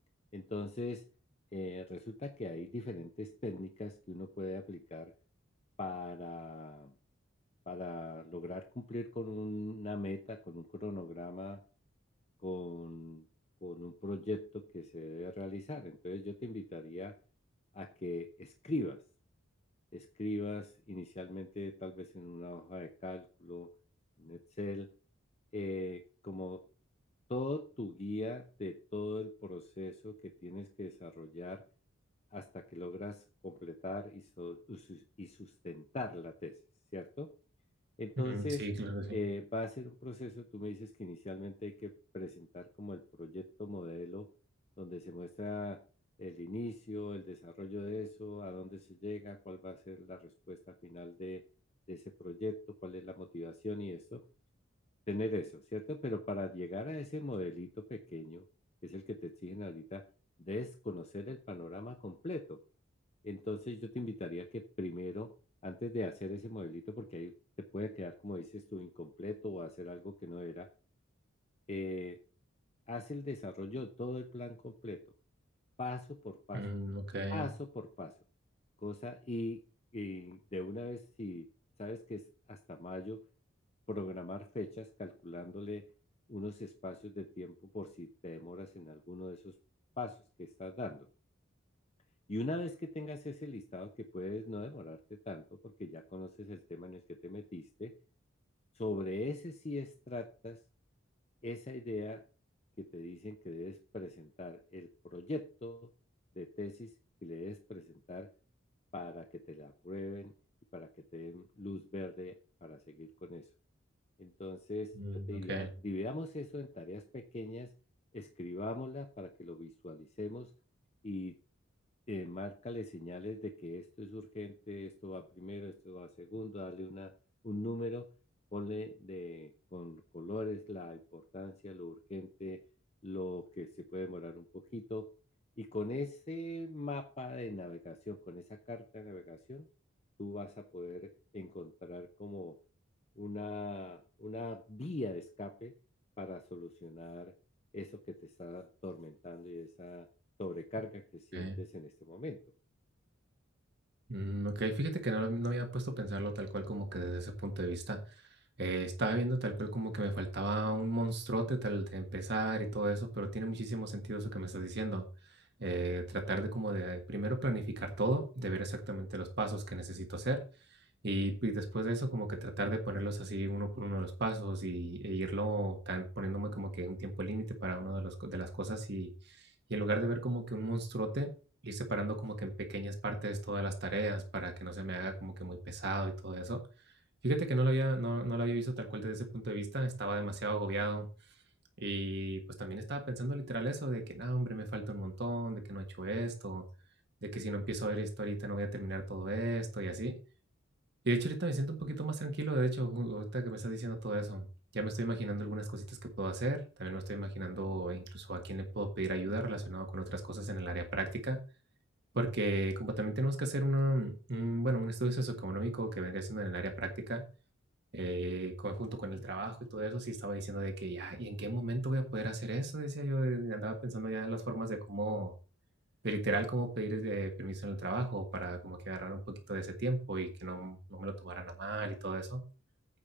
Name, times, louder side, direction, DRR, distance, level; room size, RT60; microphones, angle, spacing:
voice 1, 0.3-1.0 1.5-5.1 5.8-6.9 7.7-11.6 12.4-13.3 13.6-17.2 17.7-19.0 19.9-23.7 24.2-24.9 25.5-26.7 27.3-31.6 32.3-36.6 36.9-37.3 38.0-38.7 39.1-44.3 44.8-45.8 46.2-51.4 51.9-54.2 55.1-58.4 58.8-60.1 60.4-62.6 63.2-65.3 65.6-70.7 71.7-72.2 72.9-75.0 75.8-76.6 77.3-78.2 78.8-79.6 79.9-81.5 81.8-83.2 83.9-85.8 86.3-89.5 90.0-91.1 92.3-97.9 98.7-100.6 101.4-102.2 102.8-105.9 106.4-106.9 107.2-108.3 108.9-110.3 110.7-113.5 114.2-117.7 118.1-120.5 121.0-121.4 122.1-127.1 127.4-128.1 128.5-132.6 133.0-135.1 135.6-139.7 140.2-142.6 143.2-145.7 146.2-147.3 147.7-150.1 150.4-152.4, left 2 dB, 30° left, 6 dB, 0.7 m, -41 dB
voice 2, 38.2-39.2 76.5-77.5 114.9-115.7 151.3-151.6 154.1-158.2 158.6-170.4 171.0-181.3 181.6-186.6 187.2-191.1 191.8-196.6 197.2-200.2 201.0-204.4 204.7-211.4 212.1-217.2 217.9-225.3 226.0-232.4, right 1 dB, 55° right, 4 dB, 1.6 m, -35 dB
8.8 x 5.0 x 6.8 m, 0.36 s
head